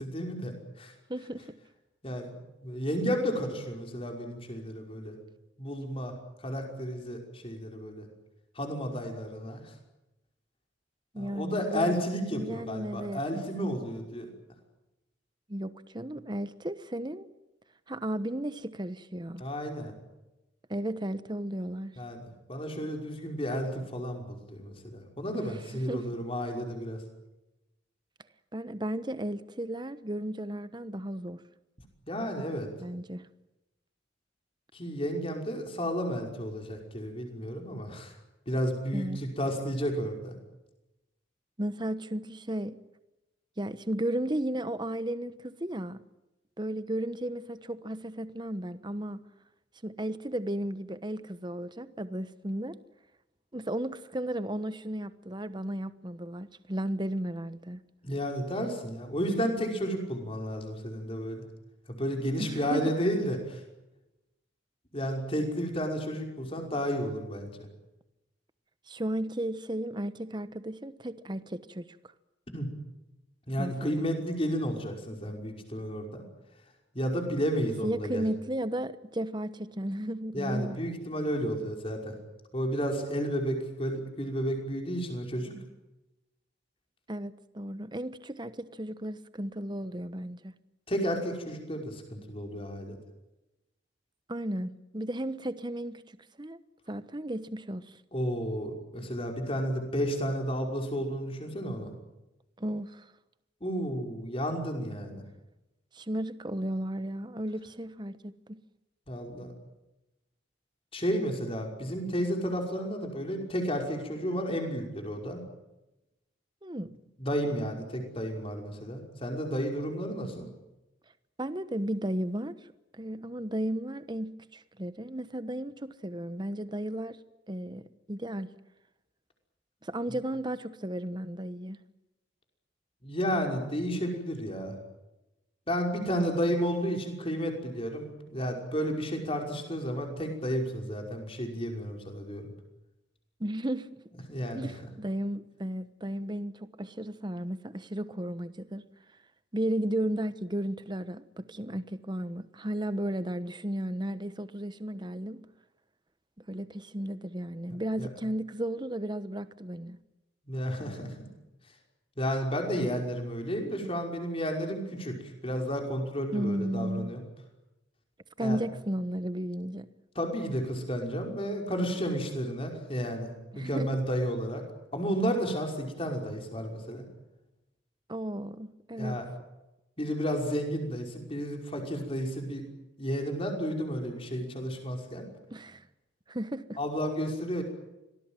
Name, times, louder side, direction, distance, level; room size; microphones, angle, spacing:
voice 1, 0.0-0.9 2.0-5.2 5.6-6.1 6.4-8.1 8.6-9.6 11.2-14.3 19.4-19.9 22.0-22.2 22.5-27.0 32.1-32.7 34.7-38.1 38.5-40.4 58.0-61.4 61.9-63.6 64.9-67.6 72.5-72.7 73.5-76.2 76.9-78.2 80.3-82.1 82.5-85.5 90.9-93.0 98.1-101.9 103.6-105.2 109.1-109.5 110.9-115.4 117.2-120.4 133.0-134.8 135.7-142.5 144.3-144.7 158.0-158.1 160.5-161.3 162.2-167.2 168.4-168.6 170.2-174.6 174.9-177.1 179.0-179.3 180.0-182.6 183.0-185.3 186.8-187.6, equal, 30° left, 5.6 m, -32 dB
voice 2, 1.1-1.6 11.1-12.0 12.3-13.8 15.5-17.3 17.9-19.4 20.7-21.9 25.3-26.1 28.5-31.4 32.8-33.3 38.9-39.2 41.6-42.8 43.6-46.0 46.6-49.2 49.8-52.8 53.5-57.8 62.4-63.0 68.9-71.8 73.6-74.0 77.8-80.8 87.1-90.5 94.3-96.0 96.4-96.6 96.9-98.0 102.6-103.1 105.9-108.6 116.6-116.9 121.4-122.5 123.0-127.2 127.5-128.5 129.8-131.8 143.4-144.0 144.5-148.8 149.5-155.4 156.5-160.0 166.3-167.1 168.4-169.9 173.5-174.0 178.1-179.2 185.5-185.9 186.3-186.8, right 1 dB, 25° right, 1.1 m, -34 dB
26.5 x 19.5 x 9.1 m
head